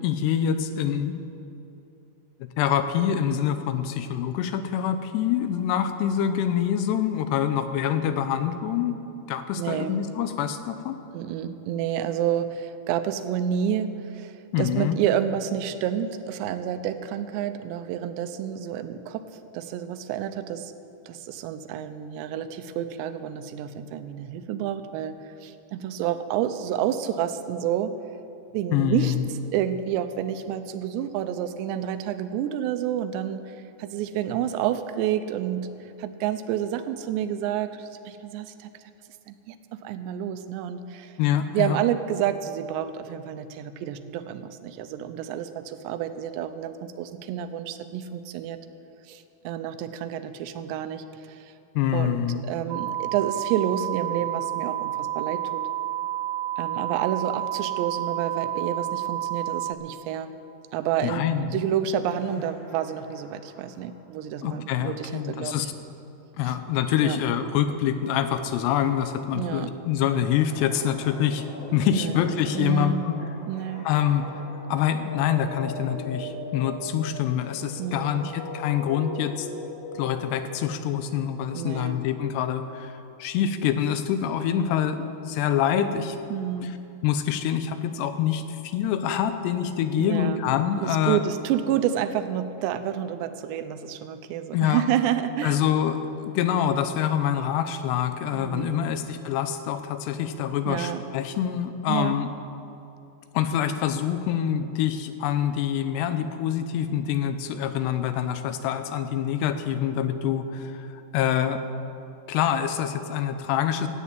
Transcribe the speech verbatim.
Je jetzt in Therapie im Sinne von psychologischer Therapie nach dieser Genesung oder noch während der Behandlung? Gab es da Ne. irgendwie so was? Weißt du davon? Mm-mm, ne, also, gab es wohl nie, dass mit ihr Mhm. irgendwas nicht stimmt, vor allem seit der Krankheit und auch währenddessen so im Kopf, dass da so was verändert hat, das das ist uns allen ja relativ früh klar geworden, dass sie da auf jeden Fall irgendwie 'ne Hilfe braucht, weil einfach so auch aus so auszurasten so wegen nichts Mhm. irgendwie, auch wenn ich mal zu Besuch war oder so. Es ging dann drei Tage gut oder so und dann hat sie sich wegen irgendwas aufgeregt und hat ganz böse Sachen zu mir gesagt. Und manchmal saß ich da und gedacht: „Was ist denn jetzt auf einmal los“, ne? Und Ja, wir haben alle ja. gesagt, so: „Sie braucht auf jeden Fall 'ne Therapie, da stimmt doch irgendwas nicht.“ Also, um das alles mal zu verarbeiten. Sie hatte auch 'n ganz, ganz großen Kinderwunsch, es hat nie funktioniert, äh, nach der Krankheit natürlich schon gar nicht. Und, Mhm. ähm, da ist viel los in ihrem Leben, was mir auch unfassbar leid tut. Ähm, aber alle so abzustoßen, nur weil weil bei ihr was nicht funktioniert, das ist halt nicht fair. Aber in Nein. psychologischer Behandlung, da war sie noch nie, soweit ich weiß, ne, wo sie das mal Okay, nötig okay. hätte, Das glaube ich. ist ja, natürlich, äh, Ja. rückblickend einfach zu sagen, das hätte man vielleicht Ja. sollte hilft jetzt natürlich nicht Ne, wirklich jemandem. mhm, ne. Ähm, aber nein, da kann ich dir natürlich nur zustimmen. Es ist Mhm. garantiert kein Grund, jetzt Leute wegzustoßen, nur weil es in deinem Ne. Leben grade schiefgeht. Und es tut mir auf jeden Fall sehr leid. Ich Mhm. muss gestehen, ich habe jetzt auch nicht viel Rat, den ich dir geben Ja, kann. ist gut. Es Äh tut gut, das einfach nur da einfach nur drüber zu reden, das ist schon okay so. Ja, also, genau, das wäre mein Ratschlag. Äh, wann immer es dich belastet, auch tatsächlich darüber Ja. sprechen, Ja. ähm, und vielleicht versuchen, dich an die mehr an die positiven Dinge zu erinnern bei deiner Schwester als an die negativen, damit du äh, klar ist das jetzt eine tragische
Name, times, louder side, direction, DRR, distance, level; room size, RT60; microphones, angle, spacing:
voice 1, 0.0-1.2 2.6-9.0 9.3-11.0 14.5-15.0 28.7-29.2 41.2-41.8 51.8-52.4 61.0-61.6 64.4-65.7 66.4-71.4 71.7-73.1 73.9-74.3 74.7-79.5 79.9-82.9 83.2-86.2 87.0-91.2 94.5-94.8 95.4-102.3 103.3-111.6 112.3-113.9, left 9 dB, 85° left, 9 dB, 2.9 m, -25 dB
voice 2, 9.6-10.0 11.1-19.3 19.5-20.7 21.1-25.2 25.4-27.9 28.5-29.1 29.5-35.7 36.0-38.7 39.3-41.2 41.5-48.6 49.1-51.5 51.9-55.7 56.6-60.3 60.7-61.3 61.5-65.7 66.4-66.5 67.0-67.2 69.4-69.7 71.9-72.1 72.5-73.1 73.5-73.9 77.8-78.3 81.5-82.0 86.3-86.8 90.0-90.4 90.8-95.6 98.3-99.0 100.7-101.1 101.9-102.1, right 10 dB, 90° right, 10 dB, 2.9 m, -29 dB
sound 1, 52.7-59.7, right 13 dB, 70° right, 2.3 m, -30 dB
sound 2, 62.1-64.0 67.0-67.1 67.3-81.0, left 1 dB, 45° left, 5.1 m, -40 dB
14.5 x 8.4 x 8.9 m, 2.9 s
omnidirectional pair, 4.9 m